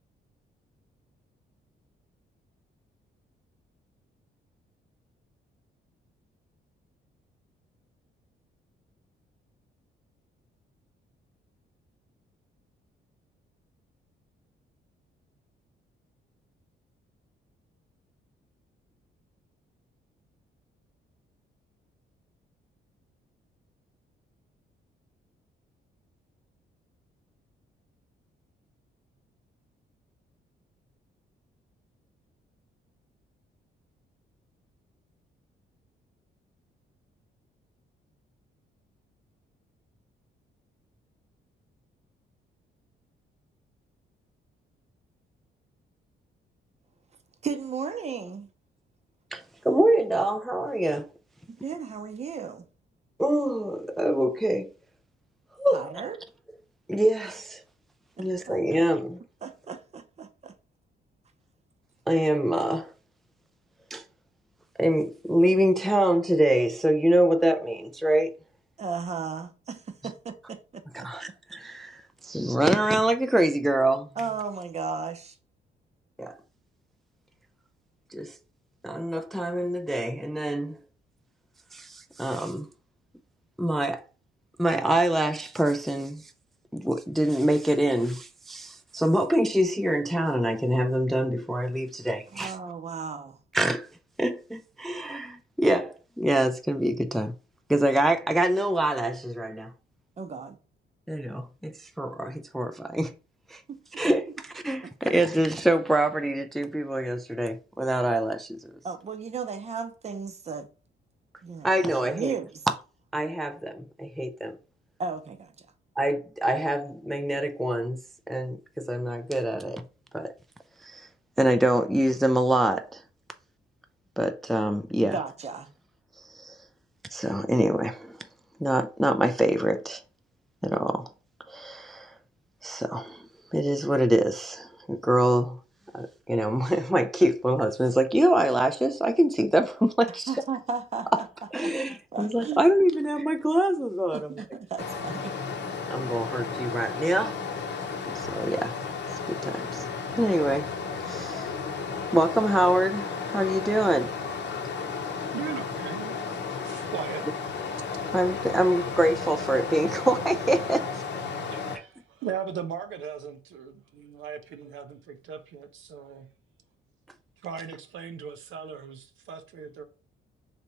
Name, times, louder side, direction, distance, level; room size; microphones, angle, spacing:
voice 1, 47.4-48.5 51.5-52.6 55.7-56.2 58.2-58.8 59.4-60.5 68.8-71.1 74.2-75.4 92.3-93.4 100.2-100.6 103.7-103.8 108.8-110.7 111.4-112.6 115.0-115.7 125.0-125.7 140.1-141.3 141.6-141.7 142.1-142.6 144.1-145.3, right 5 dB, 35° right, 0.7 m, -35 dB
voice 2, 49.3-51.1 53.2-54.7 55.6-55.9 56.9-57.6 58.2-59.2 62.1-62.9 63.9-64.0 64.8-68.3 70.9-74.1 76.2-76.4 78.1-78.4 78.8-80.8 81.7-82.7 83.6-84.0 84.6-86.2 86.7-92.5 93.5-93.9 94.2-97.3 97.7-99.7 101.1-103.1 103.5-103.6 104.0-108.7 111.6-112.3 113.1-114.6 116.0-118.0 118.3-119.8 120.1-120.3 120.8-121.1 121.4-123.0 124.2-125.2 126.4-126.6 127.1-128.2 128.6-130.0 130.6-131.1 131.5-132.1 132.6-133.3 133.5-135.6 135.9-140.3 141.5-144.3 145.9-147.4 148.1-148.8 149.3-149.9 150.1-150.7 151.1-151.5 152.1-154.1 158.1-161.0, right 1 dB, ahead, 0.3 m, -25 dB
Stream, 144.8-161.8, left 5 dB, 60° left, 0.7 m, -33 dB
voice 3, 155.3-156.2 156.5-157.3 161.5-166.3 167.4-169.8, right 8 dB, 75° right, 0.6 m, -38 dB
3.3 x 2.8 x 4.0 m
cardioid pair, 90°, 20 cm